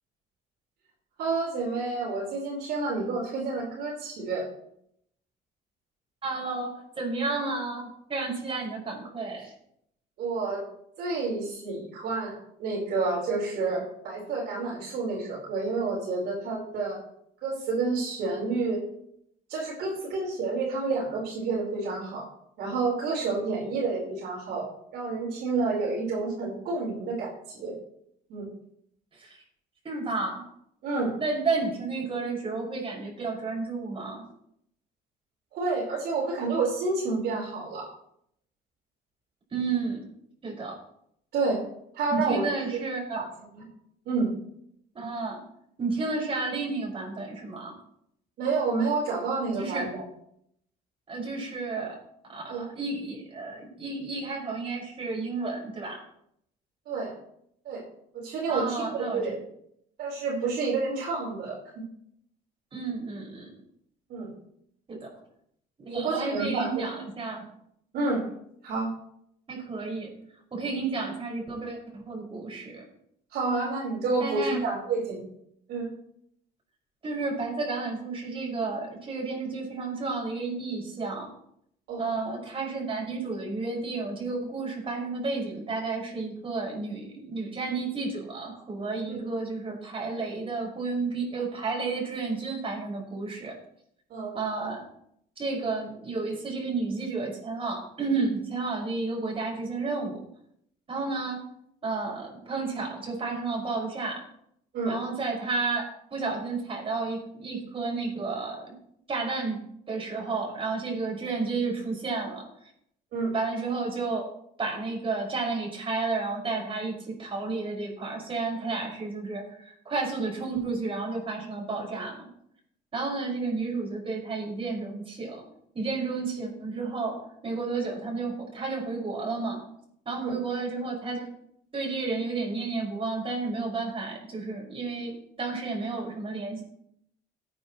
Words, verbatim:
Hello，姐妹，我最近听了你给我推荐的歌曲，Hello，怎么样呢？非常期待你的反馈。我最喜欢那个就是《白色橄榄树》那首歌，因为我觉得它的歌词跟旋律，就是歌词跟旋律，他们两个匹配的非常好，然后歌手演绎的也非常好，让人听了有一种很共鸣的感觉。嗯是吧？嗯。那那你听那歌的时候会感觉比较专注吗？会，而且我会感觉我心情变好了。嗯，是的。对，它让我你听的是，放下来。嗯。嗯，你听的是阿丽那个版本是吗？没有，我没有找到那个就是版本。呃，就是啊、对一一呃一一开头应该是英文对吧？对对，我确定我听啊，的对，那我这，但是不是一个人唱的。嗯嗯嗯，嗯，是的，我我还可以给你讲一下。嗯，好，还可以，我可以给你讲一下这歌背后的故事。好啊，那你给我补充点大概背景。嗯就是白色橄榄树是这个这个电视剧非常重要的一个意象，哦，呃，它是男女主的约定。这个故事发生的背景大概是一个女女战地记者和一嗯个就是排雷的雇佣兵，呃，排雷的志愿军发生的故事。嗯呃，这个有一次，这个女记者前往前往这一个国家执行任务，然后呢，呃，碰巧就发生了爆炸。然嗯后在他不小心踩到一一颗那个炸弹的时候，然后这个志愿军就出现了，嗯完了之后就把那个炸弹给拆了，然后带他一起逃离了这块儿。虽然他俩是就是快速的冲出去，然后就发生了爆炸嘛。然后呢，这个女主就对他一见钟情，一见钟情之后，没过多久，他们就回，他就回国了嘛。然后回嗯国了之后，他就对这个人有点念念不忘，但是没有办法，就是因为当时也没有什么联系。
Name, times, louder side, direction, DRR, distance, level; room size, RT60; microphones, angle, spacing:
voice 1, 1.2-4.4 10.2-10.6 11.0-12.3 12.6-17.0 17.4-18.8 19.5-22.2 22.6-24.7 24.9-27.7 28.3-28.5 30.8-31.1 35.5-37.9 41.3-41.6 41.9-42.5 43.1-43.3 43.5-43.6 44.0-44.3 48.4-50.0 52.5-52.6 56.8-57.1 57.6-57.8 58.1-59.3 60.0-61.6 64.1-64.3 65.9-66.8 67.9-68.2 68.6-68.9 73.3-75.2 75.7-75.9 81.9-82.1 89.1-89.2 94.1-94.3 104.7-104.9 113.1-113.3 130.2-130.3, right 3 dB, 75° right, -4 dB, 4.8 m, -29 dB
voice 2, 6.2-9.5 29.1-29.4 29.8-30.4 31.2-34.2 39.5-40.0 40.4-40.8 42.1-43.2 44.9-45.4 45.8-47.8 49.6-49.9 51.1-51.9 52.3-56.0 58.5-59.4 62.7-63.5 64.9-65.1 65.8-67.4 69.5-70.1 70.5-72.8 74.2-74.6 77.0-81.3 82.0-93.6 94.3-94.8 95.4-100.2 100.9-101.4 101.8-104.2 104.9-105.9 106.1-108.6 109.1-109.6 109.9-112.7 113.3-114.3 114.6-122.3 122.9-125.4 125.7-127.2 127.4-129.6 130.0-131.3 131.7-136.6, right 3 dB, 35° right, -1 dB, 6.1 m, -31 dB
18.5 x 9.9 x 3.2 m, 0.73 s
cardioid pair, 110°, 17 cm